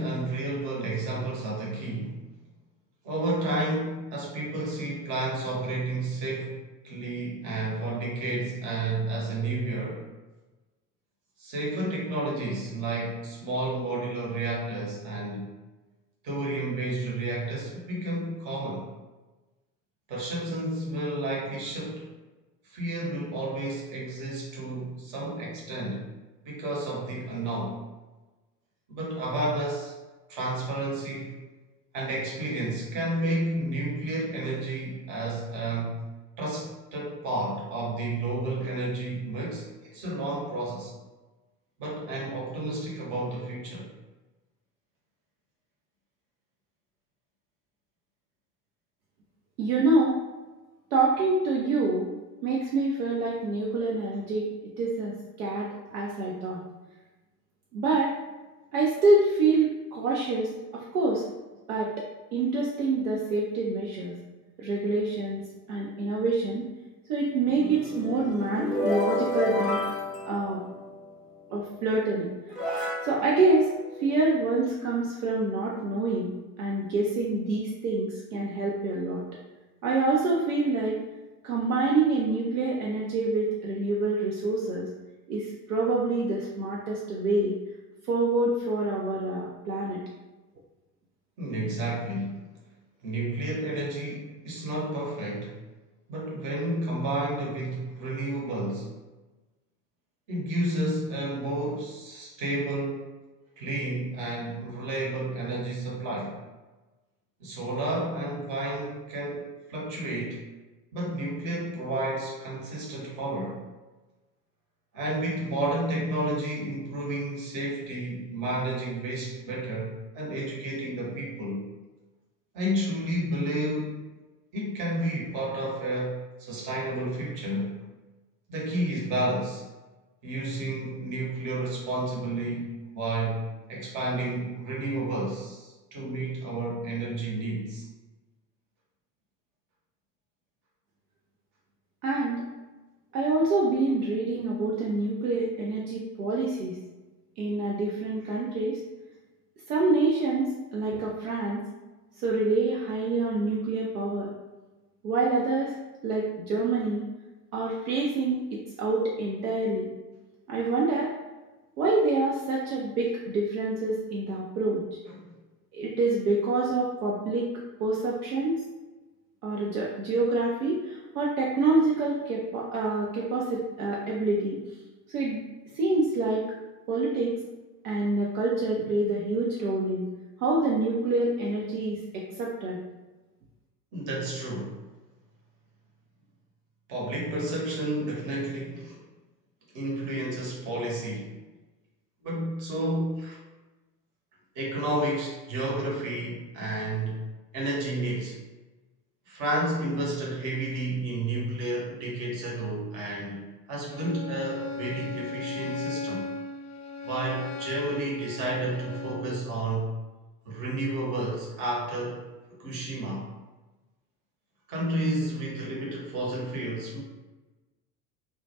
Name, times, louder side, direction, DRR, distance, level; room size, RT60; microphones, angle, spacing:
voice 1, 0.0-2.1 3.0-6.6 6.8-10.0 11.4-15.5 16.2-18.9 20.1-22.1 22.6-26.0 26.4-27.8 28.9-30.0 30.3-31.3 31.9-36.0 36.4-39.6 39.9-40.9 41.8-43.9 91.4-92.4 93.0-95.5 96.1-98.9 100.3-103.1 103.6-106.4 107.4-110.4 110.9-113.6 114.9-121.7 122.5-124.0 124.5-126.1 126.4-127.7 128.5-129.6 130.2-133.4 133.7-137.9 165.1-165.3 183.9-184.7 186.9-189.0 189.7-191.4 192.2-193.4 194.5-197.2 197.5-198.4 199.3-203.4 203.7-206.2 207.0-209.9 210.4-212.2 212.6-213.3 214.7-217.0, right 2 dB, 35° right, -2 dB, 0.9 m, -31 dB
voice 2, 49.6-50.2 50.9-52.1 52.4-54.5 54.8-56.6 57.7-58.1 58.7-61.2 61.7-62.0 62.3-64.1 64.6-65.4 65.7-66.6 67.1-69.8 70.2-70.6 71.5-72.3 73.0-73.7 74.0-76.3 76.6-79.2 79.8-81.0 81.4-84.9 85.3-87.5 88.0-90.0 142.0-142.4 143.1-146.8 147.4-148.8 149.7-151.6 152.2-154.3 155.0-155.8 156.0-157.0 157.5-159.9 160.5-161.1 161.8-164.8 165.7-167.5 167.8-168.6 169.4-174.6 175.1-175.4 175.7-176.4 176.9-177.4 177.8-180.0 180.4-182.8, right 2 dB, 65° right, -4 dB, 0.5 m, -26 dB
sound 1, 67.4-71.1 71.9-72.0 72.5-74.4, left 1 dB, ahead, 0.8 m, -32 dB
Bowed string instrument, 203.9-209.3, left 4 dB, 50° left, 0.5 m, -36 dB
2.2 x 2.2 x 2.7 m, 1.1 s
figure-of-eight pair, 75°, 50 cm